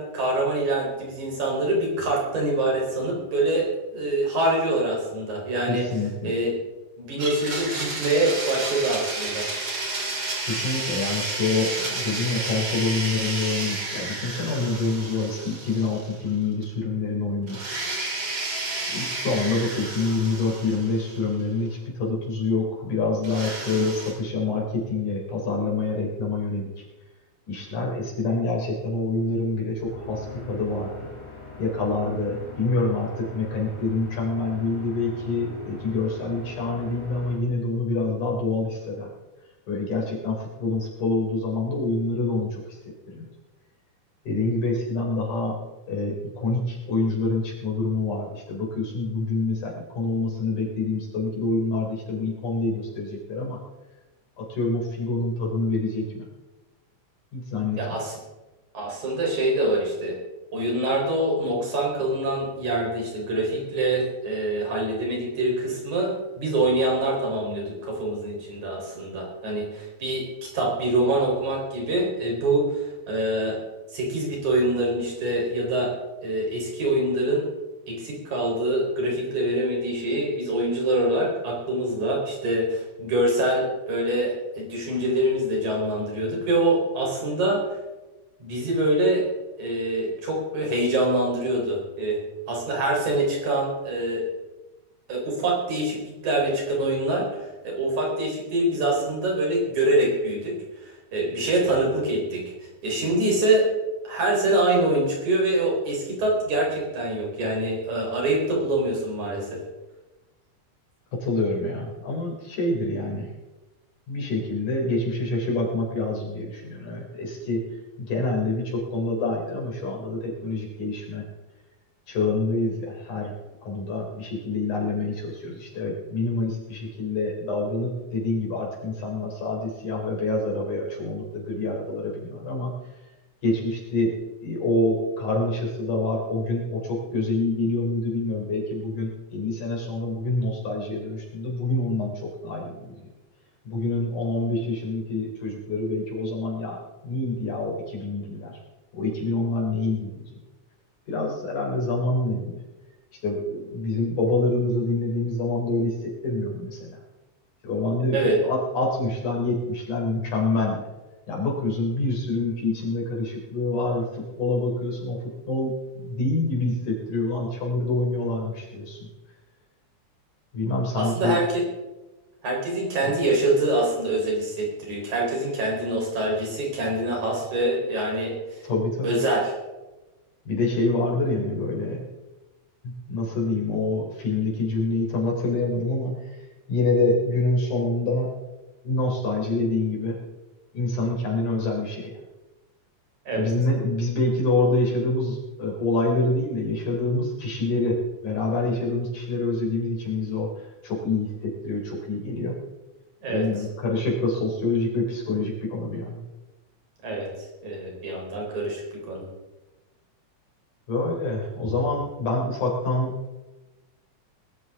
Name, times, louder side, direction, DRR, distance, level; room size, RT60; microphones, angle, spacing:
voice 1, 0.0-3.7 3.9-5.9 6.2-6.5 7.0-9.5 57.8-58.2 58.7-60.2 60.5-73.6 73.9-75.9 76.2-77.5 77.9-87.6 88.4-89.3 89.6-92.2 92.5-94.2 95.1-96.0 96.2-100.6 100.8-102.5 102.8-103.7 104.0-109.6 158.1-158.4 170.9-171.6 172.4-178.6 179.0-179.5 193.3-193.5 203.2-203.5 207.0-207.3 207.6-209.3, right 1 dB, 70° right, -1 dB, 5.5 m, -25 dB
voice 2, 5.7-6.3 10.4-17.6 18.9-26.7 27.5-31.1 31.6-39.1 39.7-42.8 43.1-43.3 44.3-45.6 45.9-53.6 54.4-56.3 57.3-58.0 111.1-113.3 114.1-117.6 118.0-121.2 122.1-123.3 123.6-132.7 133.4-134.1 134.4-143.1 143.7-148.6 148.9-150.3 151.1-152.6 153.2-157.0 157.6-160.9 161.3-165.2 165.5-169.1 170.5-171.4 173.0-173.1 178.7-179.2 180.5-182.0 182.8-188.3 188.8-190.2 190.7-192.2 193.3-198.0 198.2-202.6 203.3-206.2 210.9-213.1, left 2 dB, 75° left, -2 dB, 5.3 m, -26 dB
Domestic sounds home sounds, 7.2-16.4 16.6-16.7 17.5-21.4 23.2-24.1, right 2 dB, 40° right, 3.6 m, -31 dB
sound 1, 29.7-37.4, left 3 dB, 10° left, 3.0 m, -41 dB
21.0 x 12.5 x 3.7 m, 1.1 s
omnidirectional pair, 3.5 m